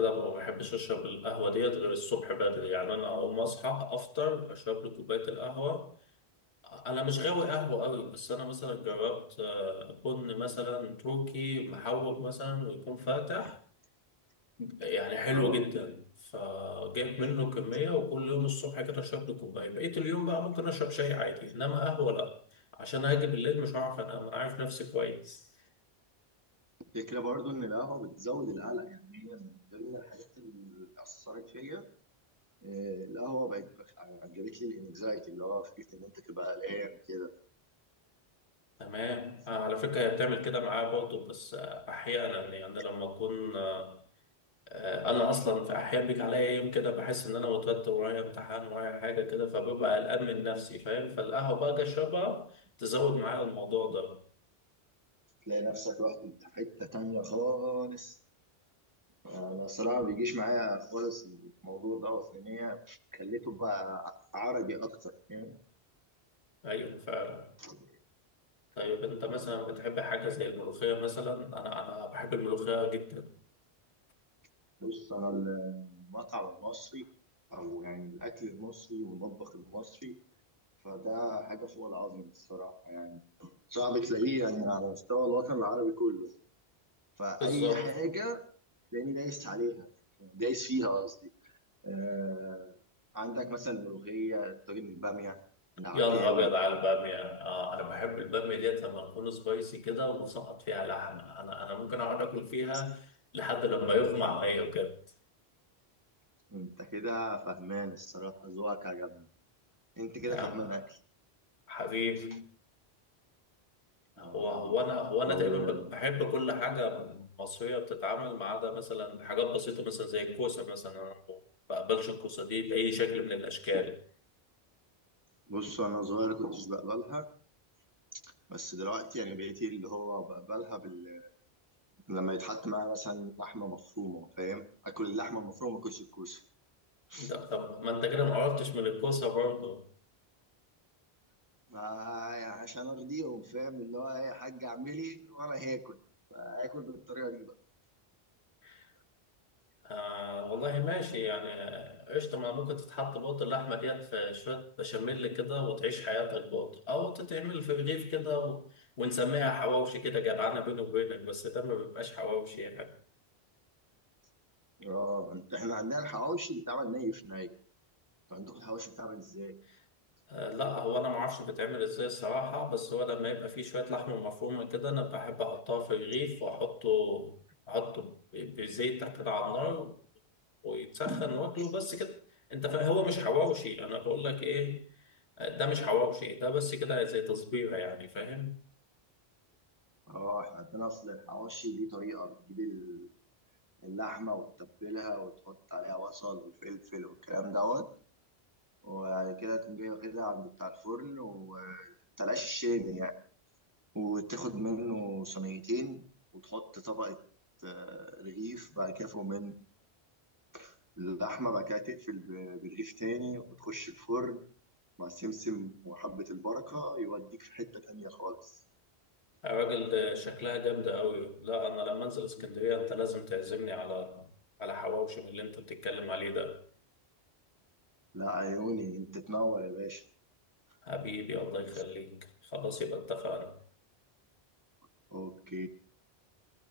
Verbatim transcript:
انا ما بحبش اشرب القهوه ديت غير الصبح بدري. يعني انا اول ما اصحى افطر اشرب لي كوبايه القهوه. انا مش غاوي قهوه قوي، بس انا مثلا جربت آه، بن مثلا تركي محوج مثلا ويكون فاتح، يعني حلو اه. جدا. فجايب منه كميه وكل يوم الصبح كده اشرب لي كوبايه، بقيت اليوم بقى ممكن اشرب شاي عادي، انما قهوه لا. عشان هاجي بالليل مش هعرف انام، انا عارف نفسي كويس. الفكرة برضو إن القهوة بتزود القلق، يعني هي من ضمن الحاجات اللي أثرت فيا. آه، القهوة بقت جابت لي الانكزايتي، اللي هو فكرة إن أنت تبقى قلقان كده. تمام. آه، على فكره هي بتعمل كده معايا برضه، بس آه، احيانا يعني لما اكون آه، آه، انا اصلا في احيان بيجي عليا يوم كده بحس ان انا متوتر ورايا امتحان ورايا حاجه كده، فببقى قلقان من نفسي، فاهم؟ فالقهوه بقى اجي اشربها تزود معايا الموضوع ده. تلاقي نفسك رحت في حتة تانية خالص. أنا الصراحة ما بيجيش معايا خالص الموضوع ده، لأن هي خليته بقى عربي أكتر، فاهم؟ ايوه فعلا. طيب انت مثلا بتحب حاجه زي الملوخيه مثلا؟ انا انا بحب الملوخيه جدا. بص، أنا المطعم المصري، أو يعني الأكل المصري والمطبخ المصري، فده حاجة فوق العظيم الصراحة يعني. صعب تلاقيه يعني على مستوى الوطن العربي كله. فأي بالظبط. حاجة تلاقيني دايس عليها، دايس فيها قصدي. آه عندك مثلا الملوخية، طاجن البامية، يا نهار ابيض العكاوي. على الباميه! آه انا بحب الباميه ديت لما تكون سبايسي كده ومسقط فيها لحمه، انا انا ممكن اقعد اكل فيها لحد لما يغمى عليا بجد. انت كده فهمان الصراحة، ذوقك عجبني. انت كده فهمان يا اكل. حبيبي. هو هو انا هو انا تقريبا و- بحب كل حاجه مصريه بتتعمل، ما عدا مثلا حاجات بسيطه مثلا زي الكوسه مثلا. انا ما بقبلش الكوسه دي باي شكل من الاشكال. بص، انا صغير كنتش بقبلها، بس دلوقتي يعني بقيت اللي هو بقبلها بال... لما يتحط معاها مثلا لحمة مفرومة، فاهم؟ اكل اللحمة المفرومة، ما اكلش الكوسة. ده طب ما انت كده ما عرفتش من الكوسه برضه. ما- يعني عشان ارضيهم، فاهم؟ اللي هو ايه يا حاج اعملي وانا هاكل، فاكل بالطريقه دي بقى. آه والله ماشي يعني. قشطة، ما ممكن تتحط بوط اللحمة ديت في شوية بشاميل كده وتعيش حياتك بوط، أو تتعمل في رغيف كده و... ونسميها حواوشي كده جدعانة بيني وبينك، بس ده ما بيبقاش حواوشي يعني. اه، انت احنا عندنا الحواوشي بيتعمل ني في ني. فعندكم الحواوشي بيتعمل ازاي؟ آه لا، هو أنا ما أعرفش بتعمل إزاي الصراحة، بس هو لما يبقى فيه شوية لحمة مفرومة كده أنا بحب أحطها في رغيف وأحطه أحطه ب- بزيت كده على النار ويتسخن واكله بس كده. انت فاهم؟ هو مش حواوشي، انا بقول لك ايه، ده مش حواوشي، ده بس كده زي تصبيره يعني، فاهم؟ اه، احنا عندنا اصل الحواوشي دي طريقه، بتجيب ال- اللحمه وتتبلها وتحط عليها بصل وفلفل والكلام دوت. وبعد كده تقوم جاي واخدها عند بتاع الفرن، وتلاش الشامي يعني، وتاخد منه صينيتين وتحط طبقه آه، رغيف، بعد كده فوق منه اللحمة، بعد كده تقفل ب- برغيف تاني وتخش الفرن مع سمسم وحبة البركة، يوديك في حتة تانية خالص. الراجل ده شكلها جامدة قوي. لا انا لما انزل اسكندرية انت لازم تعزمني على على حواوشي من اللي انت بتتكلم عليه ده. لا عيوني، انت تنور يا باشا. حبيبي الله يخليك، خلاص يبقى اتفقنا. اوكي.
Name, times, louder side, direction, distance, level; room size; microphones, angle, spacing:
voice 1, 0.0-5.9 6.6-13.6 14.6-16.0 16.3-22.4 22.8-25.4 38.8-44.0 44.7-52.5 52.8-54.2 59.5-59.6 66.6-67.5 68.8-73.3 87.4-87.9 95.9-103.0 103.3-105.0 110.2-110.8 111.7-112.5 114.2-121.4 121.7-124.0 137.2-139.8 148.6-148.8 149.8-158.6 159.0-163.0 170.3-177.4 177.7-180.0 180.6-182.2 182.5-184.8 185.4-188.6 219.4-224.3 224.6-226.6 230.8-233.6, left 4 dB, 90° left, 1.8 m, -33 dB
voice 2, 15.3-15.7 26.9-31.9 32.6-37.3 55.5-58.2 59.2-65.6 67.6-68.0 69.3-69.7 74.8-77.1 77.5-80.2 80.8-86.3 87.2-88.5 88.9-89.9 90.2-91.2 91.8-92.8 93.1-95.4 95.8-96.5 102.7-102.8 106.5-109.3 110.0-111.0 114.2-114.7 115.3-115.9 123.7-123.9 125.5-127.3 128.2-131.3 132.1-136.4 137.1-137.3 141.7-146.0 146.3-147.5 164.8-167.5 168.3-169.6 178.7-178.8 181.0-181.4 190.1-193.1 193.8-197.9 198.8-203.2 203.9-206.0 206.3-207.2 207.6-209.6 210.5-214.4 215.0-218.6 228.1-230.0 231.7-231.8 235.1-235.7, equal, 20° right, 1.5 m, -36 dB
29.5 x 17.5 x 2.6 m
omnidirectional pair, 1.1 m